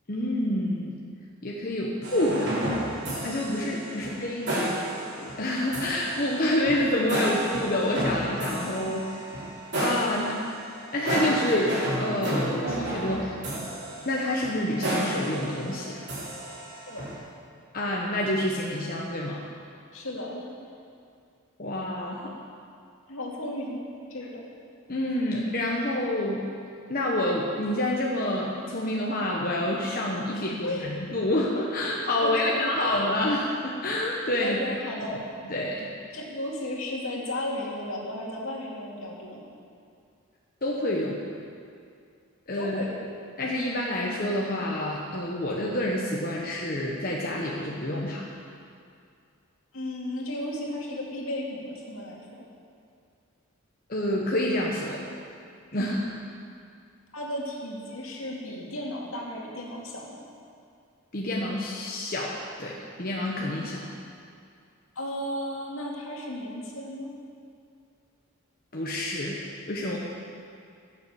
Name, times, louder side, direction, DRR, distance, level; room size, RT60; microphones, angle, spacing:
voice 1, 0.1-0.9 1.4-2.6 3.2-4.8 5.2-9.4 9.8-10.4 10.9-13.4 14.0-16.0 17.7-19.4 21.6-22.4 24.9-26.4 26.9-34.6 35.0-35.2 35.5-35.9 40.6-41.2 42.5-42.9 43.4-48.2 53.9-55.0 55.7-56.1 61.1-63.8 68.7-69.4 69.7-70.0, left 1 dB, 40° left, -3 dB, 1.1 m, -28 dB
sound 1, 2.0-17.1, right 1 dB, 55° right, 3.6 m, -32 dB
voice 2, 19.9-20.6 23.1-23.8 24.1-24.4 30.3-30.9 32.2-33.0 34.4-35.2 36.1-39.5 42.5-43.0 49.7-52.4 57.1-60.2 65.0-67.1, left 1 dB, 75° left, -2 dB, 2.4 m, -34 dB
15.5 x 7.1 x 7.1 m, 2.4 s
head